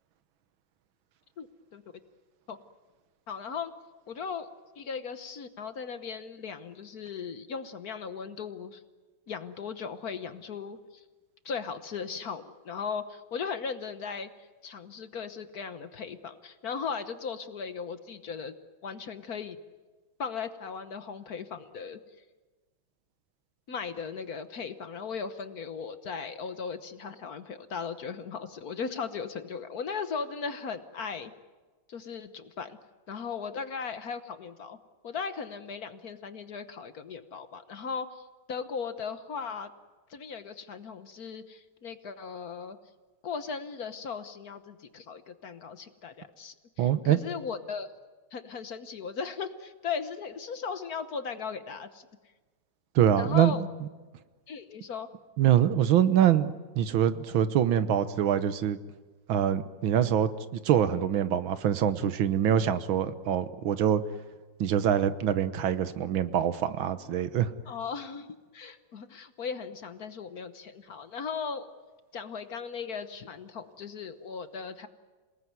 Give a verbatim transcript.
嗯，对不对？哦，好，然后我就一个一个试，然后在那边量，就是用什么样的温度养多久会养出最好吃的酵母，然后我就很认真的在尝试各式各样的配方，然后后来就做出了一个我自己觉得完全可以放在台湾的烘焙坊的卖的那个配方，然后我有分给我在欧洲的其他台湾朋友，大家都觉得很好吃，我觉得超级有成就感。我那个时候真的很爱，就是煮饭，然后我大概还有烤面包，我大概可能每两天三天就会烤一个面包吧。然后德国的话，这边有一个传统是那个过生日的寿星要自己烤一个蛋糕请大家吃，哦，可哎，是我的很很神奇，我这对是是寿星要做蛋糕给大家吃，对啊，那然后嗯，你说。没有，我说，那你除了除了做面包之外，就是呃，你那时候做了很多面包嘛，分送出去，你没有想说哦，我就你就在那那边开一个什么面包房啊之类的。哦，我我也很想，但是我没有钱好。然后讲回刚刚那个传统，就是我的台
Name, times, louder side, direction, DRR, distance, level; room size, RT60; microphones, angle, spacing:
voice 1, 1.4-1.8 2.5-2.6 3.3-3.8 4.1-4.5 4.8-8.8 9.3-11.0 11.4-14.3 14.6-18.6 18.8-19.6 20.2-22.0 23.7-31.3 31.9-32.8 33.1-34.8 35.0-39.7 40.1-42.8 43.2-47.9 48.3-52.1 53.2-53.6 54.5-55.1 67.7-71.7 72.1-74.9, left 6 dB, 55° left, 10 dB, 1.4 m, -37 dB
voice 2, 46.8-47.2 52.9-53.5 55.4-58.8 59.3-64.0 64.6-67.5, right 10 dB, 75° right, 12 dB, 1.7 m, -24 dB
27.5 x 19.0 x 9.5 m, 1.3 s
omnidirectional pair, 2.2 m